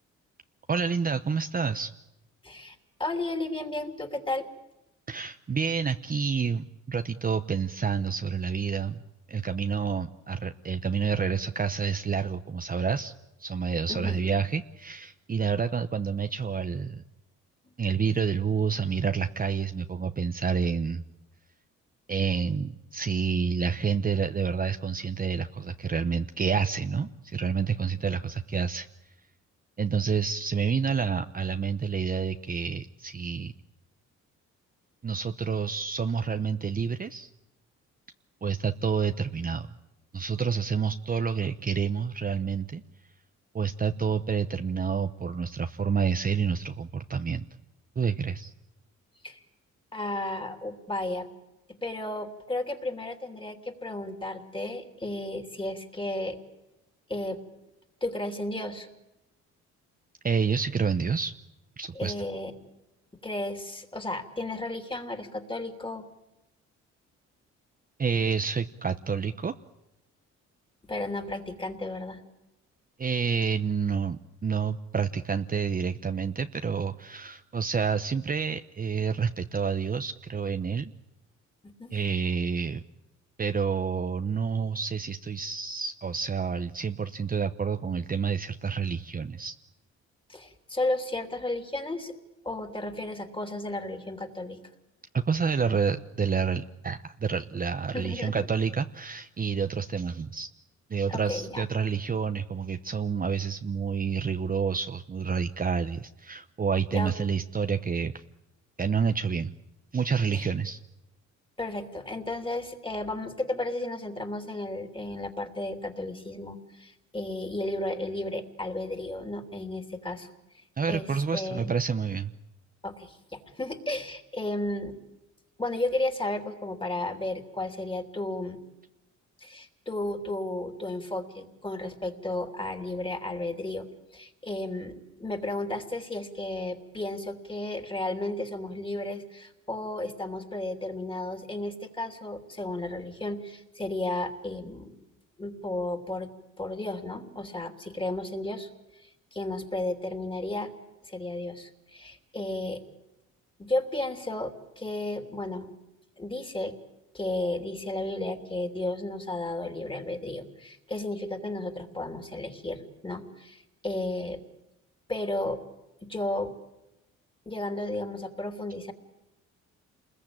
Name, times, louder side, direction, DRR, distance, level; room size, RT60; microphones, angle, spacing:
voice 1, 0.7-1.9 5.1-9.0 9.3-13.1 13.4-17.0 17.8-21.0 22.1-28.9 29.8-33.5 35.0-37.3 38.4-39.8 40.1-42.8 43.5-47.5 48.0-48.5 60.2-61.3 61.8-62.1 68.0-69.5 73.0-80.9 81.9-82.8 83.4-89.5 95.1-100.5 100.9-108.2 108.8-109.5 109.9-110.8 120.8-122.3, right 6 dB, 30° right, 8 dB, 0.9 m, -28 dB
voice 2, 2.4-4.5 13.9-14.2 49.2-49.4 49.9-51.3 51.8-56.4 57.1-57.4 58.0-58.9 61.9-62.5 63.2-66.1 70.9-72.2 81.8-81.9 90.3-92.1 92.4-94.6 97.9-98.4 101.1-101.7 106.9-107.3 110.3-110.4 111.6-120.3 120.9-121.7 122.8-125.0 125.6-128.6 129.4-133.9 134.1-144.9 145.4-146.3 146.6-148.7 149.0-150.7 151.0-152.8 153.6-155.7 156.2-156.7 157.1-164.4 165.1-165.6 166.0-166.5 167.4-168.9, left 2 dB, 15° left, 6 dB, 3.2 m, -33 dB
28.0 x 21.0 x 8.8 m, 0.96 s
cardioid pair, 90°, 30 cm